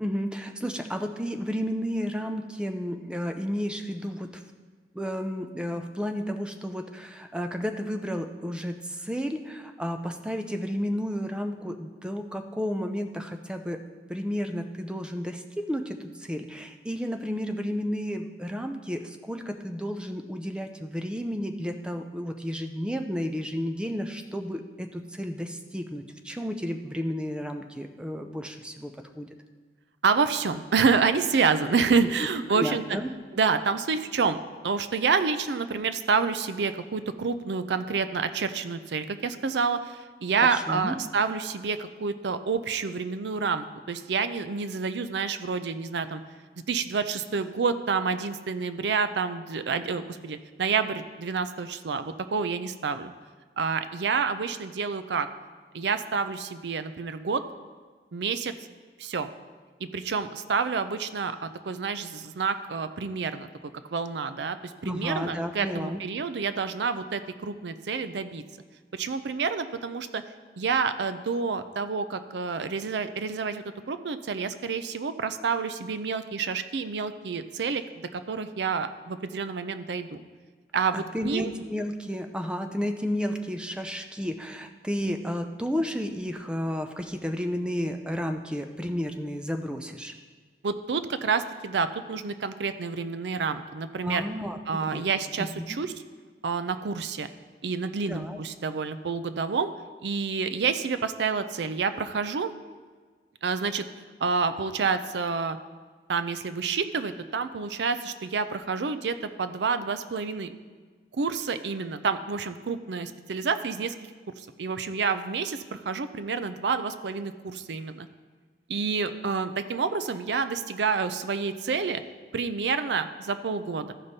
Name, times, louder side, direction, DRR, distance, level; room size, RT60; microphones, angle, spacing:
voice 1, 0.0-4.4 4.9-13.8 14.1-29.3 31.9-32.1 32.5-33.1 40.4-41.0 64.8-66.0 80.9-90.1 94.0-95.0 95.4-95.8 98.1-98.4, equal, 5° right, 5 dB, 0.5 m, -32 dB
voice 2, 30.0-32.8 33.3-34.4 34.6-46.2 46.7-53.1 53.6-55.3 55.7-57.4 58.1-58.5 59.0-59.3 59.8-68.4 68.9-70.2 70.6-80.2 80.7-81.5 90.6-94.2 94.7-95.9 96.4-97.3 97.6-99.7 100.0-102.5 103.4-103.9 104.2-105.6 106.1-110.5 111.1-113.9 114.4-118.1 118.7-122.0 122.3-123.9, right 5 dB, 80° right, 11 dB, 0.5 m, -28 dB
14.0 x 5.2 x 4.1 m, 1.5 s
head